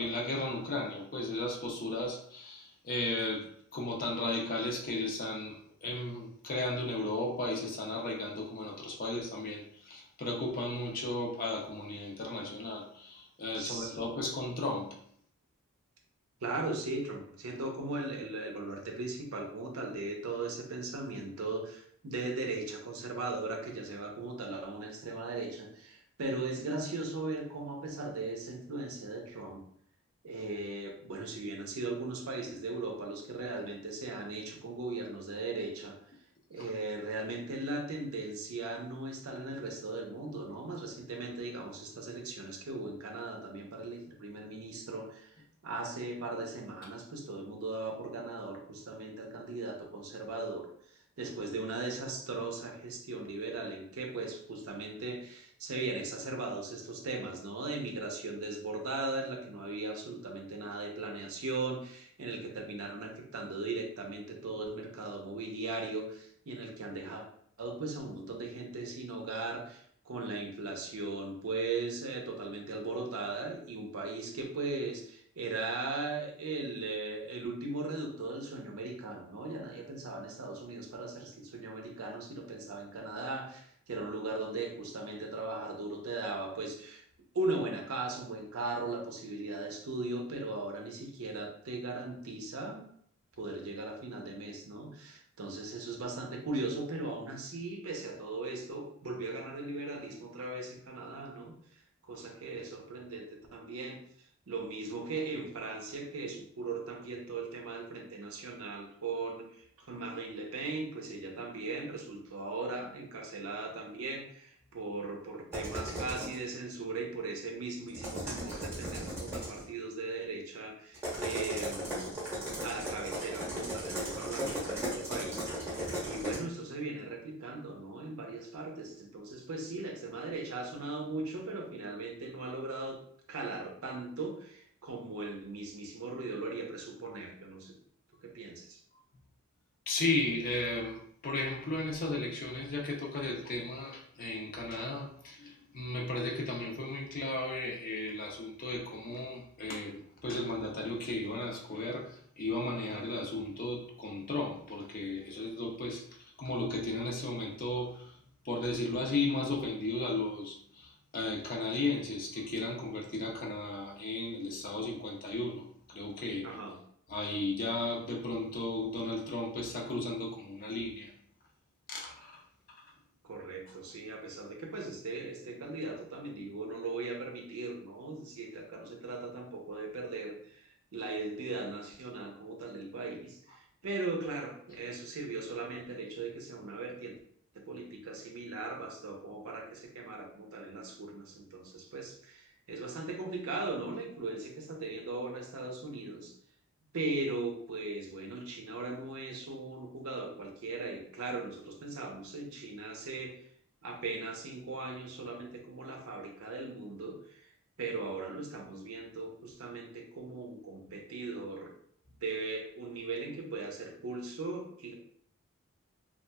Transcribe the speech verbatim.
La guerra en Ucrania, pues esas posturas eh, como tan radicales que están en, creando en Europa y se están arraigando como en otros países también preocupan mucho a la comunidad internacional, eh, sobre todo pues con Trump. Claro, sí, Trump, siendo como el, el, el baluarte principal como tal de todo ese pensamiento de derecha conservadora que ya se va como tal a una extrema derecha, pero es gracioso ver cómo a pesar de esa influencia de Trump, eh, bueno, si bien han sido algunos países de Europa los que realmente se han hecho con gobiernos de derecha, eh, realmente la tendencia no está en el resto del mundo, ¿no? Más recientemente, digamos, estas elecciones que hubo en Canadá también para elegir primer ministro, hace un par de semanas, pues todo el mundo daba por ganador justamente al candidato conservador, después de una desastrosa gestión liberal en que pues justamente se habían exacerbados estos temas, ¿no? De migración desbordada, en la que no había absolutamente nada de planeación, en el que terminaron afectando directamente todo el mercado mobiliario y en el que han dejado pues a un montón de gente sin hogar, con la inflación pues eh, totalmente alborotada y un país que pues era el, eh, el último reducto del sueño americano, ¿no? Ya nadie pensaba en Estados Unidos para hacerse el sueño americano, sino pensaba en Canadá, que era un lugar donde justamente trabajar duro te daba pues una buena casa, un buen carro, la posibilidad de estudio, pero ahora ni siquiera te garantiza poder llegar a final de mes, ¿no? Entonces eso es bastante curioso, pero aún así, pese a todo esto, volvió a ganar el liberalismo otra vez en Canadá, ¿no? Cosa que es sorprendente también. Lo mismo que en Francia, que es un furor también todo el tema del Frente Nacional con, con Marine Le Pen, pues ella también resultó ahora encarcelada también por, por temas casi de censura y por ese mismo temor de tener partidos de derecha eh, a la cabecera de los parlamentos de los países. Y bueno, esto se viene replicando, ¿no? En varias partes. Entonces, pues sí, la extrema derecha ha sonado mucho, pero finalmente no ha logrado calar tanto como el mismísimo ruido lo haría presuponer. Yo no sé, ¿tú qué piensas? Sí, eh, por ejemplo, en esas elecciones, ya que toca el tema en Canadá, me parece que también fue muy clave el asunto de cómo eh, pues el mandatario que iban a escoger iba a manejar el asunto con Trump, porque eso es lo, pues, como lo que tiene en este momento, por decirlo así, más ofendidos a los Eh, canadienses que quieran convertir a Canadá en el estado cincuenta y uno. Creo que Ajá. ahí ya de pronto Donald Trump está cruzando como una línea. Correcto, sí, a pesar de que pues este, este candidato también dijo no lo voy a permitir, ¿no? Si acá no se trata tampoco de perder la identidad nacional como tal del país, pero claro, eso sirvió solamente el hecho de que sea una vertiente de política similar, bastó como para que se quemara como tal en las urnas. Entonces pues es bastante complicado, ¿no? La influencia que está teniendo ahora Estados Unidos, pero pues bueno, China ahora no es un jugador cualquiera y claro, nosotros pensábamos en China hace apenas cinco años solamente como la fábrica del mundo, pero ahora lo estamos viendo justamente como un competidor de un nivel en que puede hacer pulso y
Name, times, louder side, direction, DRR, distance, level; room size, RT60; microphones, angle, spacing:
voice 1, 0.0-14.9 36.6-36.7 139.9-158.1 158.4-166.6 167.1-171.1 171.9-172.4 172.7-172.8, left 2 dB, 40° left, 0 dB, 0.5 m, -35 dB
voice 2, 13.6-14.1 16.4-29.6 30.2-36.0 36.5-45.3 45.6-50.7 51.2-67.2 67.6-87.0 87.3-92.8 93.4-101.5 102.0-104.0 104.5-122.2 122.6-133.0 133.3-137.7 138.2-138.8 166.4-166.8 173.2-187.1 187.7-196.3 196.9-203.3 203.8-207.5 207.8-211.7 212.2-214.9, right 3 dB, 85° right, 2 dB, 0.6 m, -38 dB
sound 1, 115.5-116.4 117.9-119.6 120.9-126.4, equal, 10° right, 0.8 m, -37 dB
2.8 x 2.4 x 2.2 m, 0.63 s
head